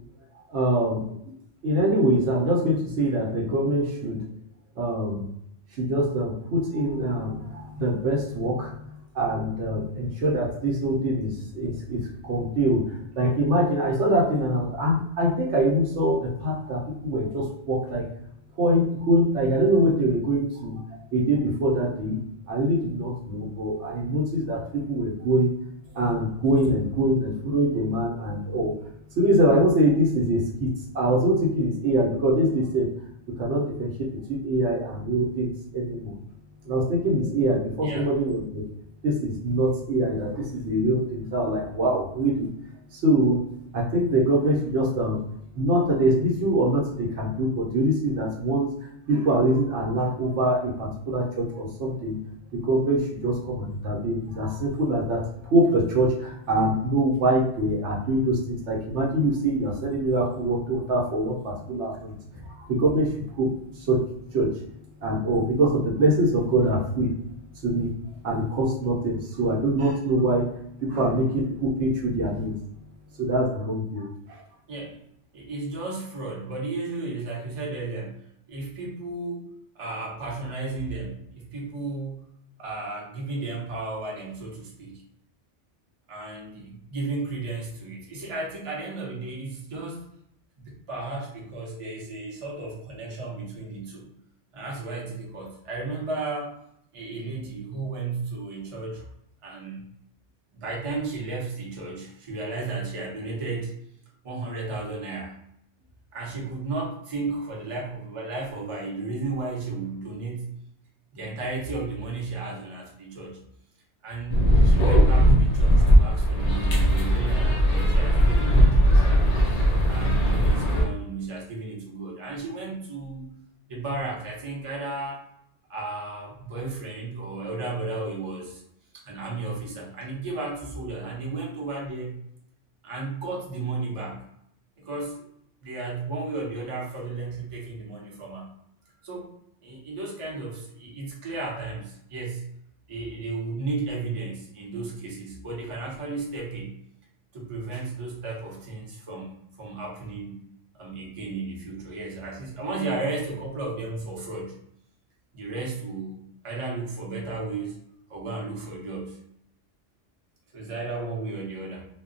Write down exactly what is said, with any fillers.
Um, in any ways, I'm just going to say that the government should um, should just uh, put in um, the best work and uh, ensure that this whole thing is is, is curtailed. Like imagine, I saw that thing and I, was, I, I think I even saw the part that people were just walk like point going like I don't know what they were going to a day before that day. I really did not know, but I noticed that people were going and going and going and following the man and all. So this, I don't say this is a skit. I was also thinking it's A I because this they said you cannot differentiate between A I and real things anymore. And I was thinking it's A I before Yeah. somebody was like, this is not A I, that this is a real thing. So I was like, wow, really? So I think the government should just um, not that there's little or not they can do, but the only thing that once people are raising an alarm over a particular church or something, the government should just come and intervene. It's as simple as that. Probe the church and know why they are doing those things. Like imagine you say you are selling miracle water for one particular point. The government should probe such church and all because of the blessings of God are free to me and it costs nothing. So I do not know why people are making people pay through their means. So that's my own view. Yeah, i- it's just fraud. But the issue is, like you said earlier, if people are patronizing them, if people are giving them power over them, so to speak, and giving credence to it. You see, I think at the end of the day, it's just b- perhaps because there is a sort of connection between the two. And that's why it's difficult. I remember a, a lady who went to a church, and by the time she left the church, she realized that she had donated one hundred thousand naira. And she could not think for the life of, for the life of her the reason why she would donate the entirety of the money she has on her to the church. And she went back to the church to ask for money. They told her that eh, she has given the money to her, and the money is gone, she has given it to God. And she went to the barracks. I think either her boyfriend or elder brother who was an army officer, and he gave her two soldiers, and they went over there and got the money back because they had one way or the other fraudulently taken the money from her. So in, in those kind of, it's clear at times, yes, they, they would need evidence in those cases, but they can actually step in to prevent those type of things from from happening um, again in the future. Yes, at least and once they arrest a couple of them for fraud, the rest will either look for better ways or go and look for jobs. So it's either one way or the other.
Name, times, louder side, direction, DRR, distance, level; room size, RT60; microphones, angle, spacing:
voice 1, 0.5-1.1 1.6-4.3 4.8-5.3 5.8-18.1 18.6-22.2 22.5-25.5 25.9-28.7 29.2-32.9 33.3-36.1 36.6-38.7 39.0-42.5 42.9-43.4 43.7-45.2 45.5-48.7 49.1-52.2 52.5-62.1 62.5-64.6 65.0-67.2 67.6-67.9 68.2-70.5 70.8-72.6 73.2-74.1, right 1 dB, 70° right, -2 dB, 0.9 m, -24 dB
voice 2, 74.7-75.0 75.3-78.2 78.5-79.5 79.7-82.3 82.6-85.0 86.1-90.0 90.6-94.1 94.5-96.6 96.9-99.0 99.4-99.8 100.5-103.7 104.2-105.3 106.1-110.5 111.1-113.4 114.0-119.3 119.9-123.3 123.7-125.2 125.7-128.6 128.9-132.2 132.8-134.2 134.8-135.2 135.6-138.5 139.0-139.3 139.6-142.4 142.9-146.7 147.3-150.4 150.7-154.5 155.3-156.2 156.4-157.8 158.1-159.2 160.5-161.9, right 3 dB, 35° right, -3 dB, 0.6 m, -34 dB
sound 1, 114.3-120.8, equal, 55° left, 0.4 m, -19 dB
2.2 x 2.1 x 3.6 m, 0.72 s
omnidirectional pair, 1.3 m